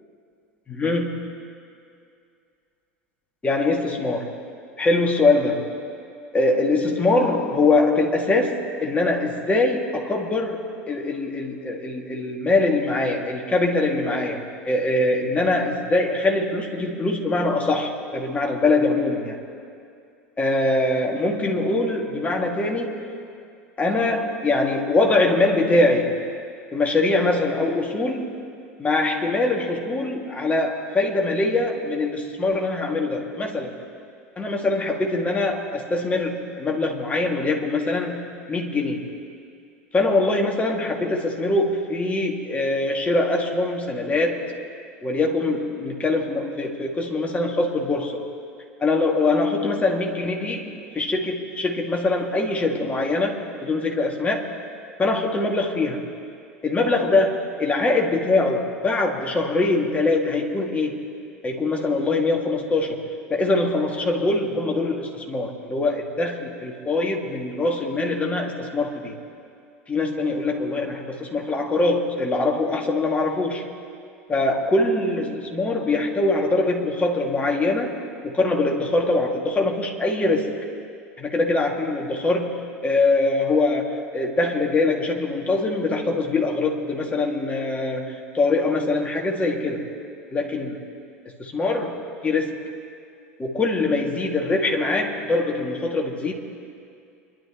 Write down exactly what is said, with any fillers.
مهم. يعني ايه استثمار؟ حلو السؤال ده. آه، الاستثمار هو في الاساس ان انا ازاي اكبر ال- ال- ال- ال- المال اللي معايا، الكابيتال اللي معايا، آه، آه، ان انا ازاي اخلي الفلوس تجيب فلوس بمعنى اصح، ده بالمعنى البلدي عموما يعني. آه، ممكن نقول بمعنى تاني، انا يعني وضع المال بتاعي في مشاريع مثلا او اصول، مع احتمال الحصول على فايده ماليه من الاستثمار اللي انا هعمله ده. مثلا انا مثلا حبيت ان انا استثمر مبلغ معين، وليكن مثلا مية جنيه. فانا والله مثلا حبيت استثمره في آه، شراء اسهم سندات، وليكن نتكلم في م- في في قسم مثلا خاص بالبورصه. انا لو انا هحط مثلا مية جنيه دي في الشركه في شركه مثلا، اي شركه معينه بدون ذكر اسماء. فانا هحط المبلغ فيها. المبلغ ده العائد بتاعه بعد شهرين ثلاثه هيكون ايه؟ هيكون مثلا والله مية وخمستاشر. فاذا ال خمستاشر دول هم دول الاستثمار، اللي هو الدخل الفايض من راس المال اللي انا استثمرت بيه. في ناس تانية يقول لك والله انا احب استثمر في العقارات، اللي اعرفه احسن من اللي ما اعرفوش. فكل استثمار بيحتوي على درجه مخاطره معينه، مقارنه بالادخار. طبعا الادخار ما فيهوش اي ريسك. احنا كده كده عارفين ان الادخار آه، هو دخل جاي لك بشكل منتظم، بتحتفظ بيه لاغراض مثلا آه، طارئه، مثلا حاجات زي كده. لكن استثمار فيه ريسك، وكل ما يزيد الربح معاك درجه المخاطره بتزيد.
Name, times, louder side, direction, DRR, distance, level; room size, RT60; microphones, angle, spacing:
voice 1, 0.7-1.2 3.4-4.3 4.8-5.8 6.3-19.4 20.4-23.1 23.8-26.2 26.7-28.4 28.8-33.8 34.4-39.1 39.9-44.5 45.0-48.2 48.8-54.5 55.0-56.1 56.6-61.1 61.4-69.2 69.9-73.6 74.3-77.9 78.2-80.5 81.2-89.9 90.3-90.8 91.4-92.6 93.4-96.3, left 2 dB, 20° left, 0 dB, 2.2 m, -23 dB
28.0 x 12.0 x 3.1 m, 2.4 s
figure-of-eight pair, 80°, 8 cm